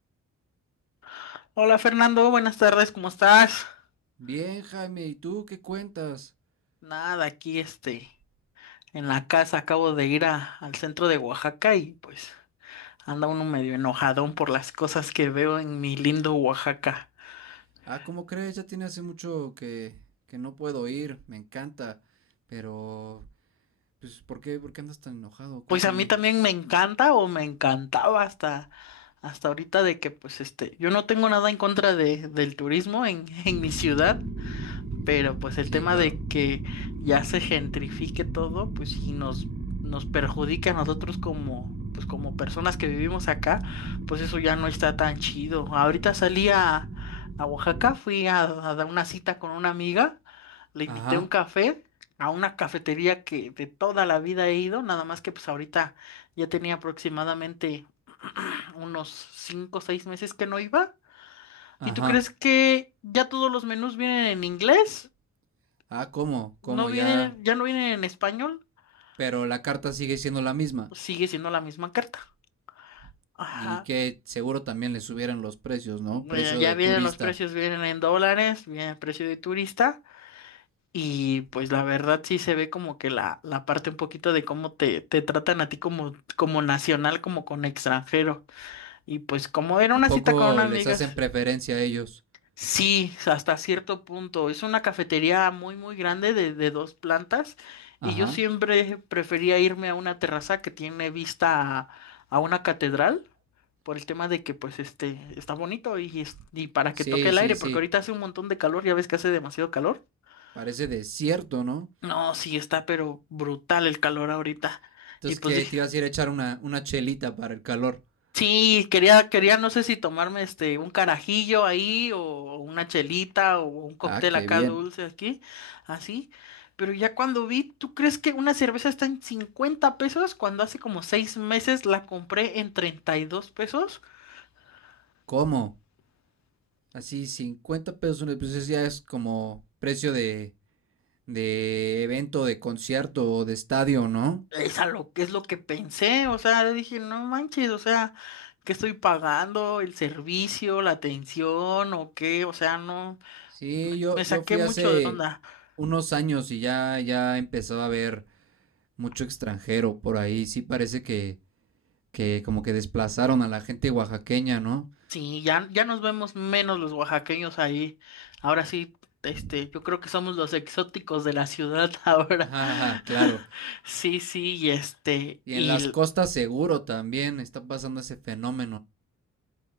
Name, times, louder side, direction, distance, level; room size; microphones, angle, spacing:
voice 1, 1.0-3.8 6.8-8.1 8.6-17.6 17.9-18.1 25.7-34.8 35.1-39.4 39.8-41.7 41.9-51.7 52.2-57.8 58.2-60.9 61.2-65.1 66.7-68.6 71.0-72.2 72.8-73.1 73.4-73.8 76.1-80.6 80.9-86.1 86.4-91.1 92.6-103.2 103.9-110.0 112.0-115.7 118.3-134.4 144.5-153.5 154.2-155.4 165.1-168.9 169.2-175.9, left 10 dB, 65° left, 0.5 m, -26 dB
voice 2, 4.2-6.3 17.9-19.9 20.3-21.9 22.5-23.2 24.0-26.1 35.7-36.1 50.9-51.3 61.8-62.2 65.9-67.3 69.2-70.9 73.5-77.3 89.9-92.2 98.0-98.4 107.0-107.8 110.6-111.9 115.2-118.0 124.0-124.8 135.3-135.7 136.9-140.5 141.3-144.4 153.5-155.2 155.8-158.2 159.0-161.3 162.1-164.9 169.3-169.6 172.5-173.4 175.5-178.8, right 7 dB, 45° right, 0.5 m, -28 dB
sound 1, 33.5-47.9, right 3 dB, 25° right, 1.1 m, -34 dB
4.3 x 3.3 x 3.6 m
wide cardioid pair, 125°, 30 cm